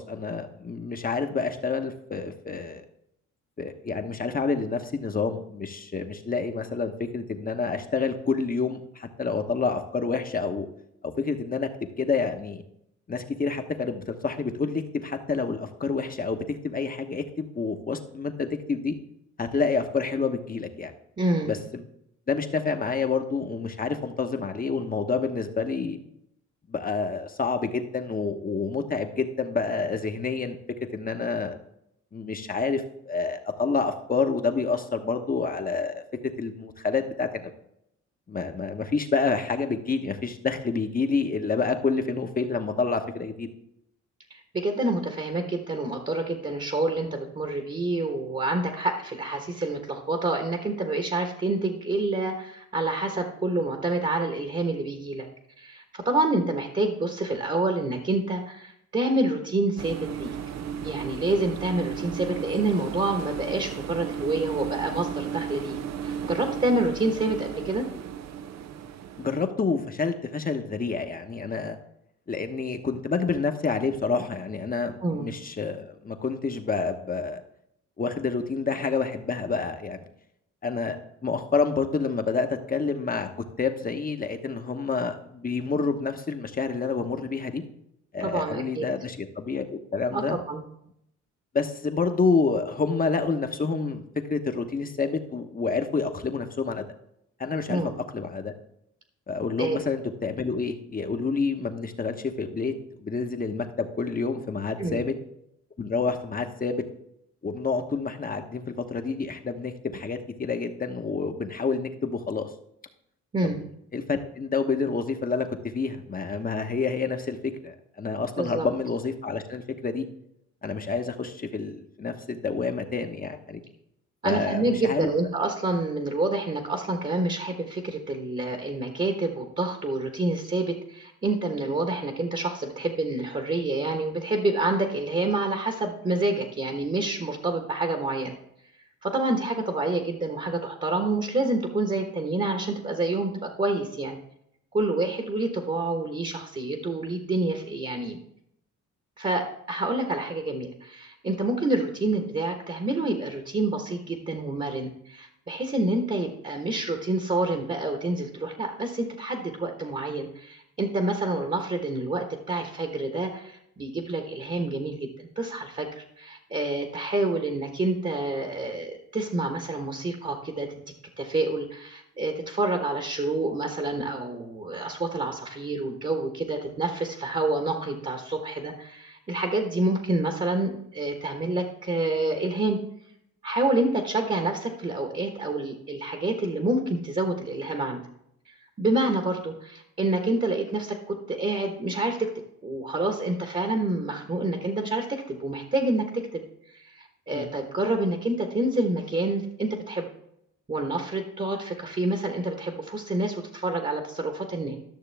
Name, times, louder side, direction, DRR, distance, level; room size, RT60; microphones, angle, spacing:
voice 1, 0.0-2.8 3.6-10.7 11.0-11.7 12.0-12.6 13.1-18.9 19.4-20.9 21.5-21.8 22.3-26.0 26.7-30.6 30.9-31.6 32.1-36.0 36.4-37.5 38.3-43.5 69.2-71.8 72.3-77.4 78.0-80.0 80.6-81.0 81.2-83.3 83.6-87.6 88.1-90.4 91.5-94.0 94.3-96.9 97.4-98.5 99.3-102.7 103.0-105.1 105.8-106.8 107.4-112.5 113.9-115.5 115.7-120.0 120.6-123.6 124.2-125.1 197.3-197.6, left 4 dB, 30° left, 6 dB, 1.1 m, -28 dB
voice 2, 21.2-21.5 44.3-55.3 55.6-60.3 60.7-67.9 75.0-75.3 88.2-88.9 90.1-90.6 97.7-97.9 99.6-99.8 104.8-105.0 113.3-113.6 118.4-118.7 124.2-138.4 139.0-144.2 144.7-148.2 149.2-170.7 171.2-182.8 183.4-188.0 188.5-192.3 192.6-196.4 196.7-200.1 200.7-204.8, right 2 dB, 25° right, 4 dB, 1.2 m, -28 dB
sound 1, 59.8-69.5, right 8 dB, 60° right, 0.6 m, -35 dB
12.5 x 6.5 x 3.4 m, 0.76 s
cardioid pair, 90°, 30 cm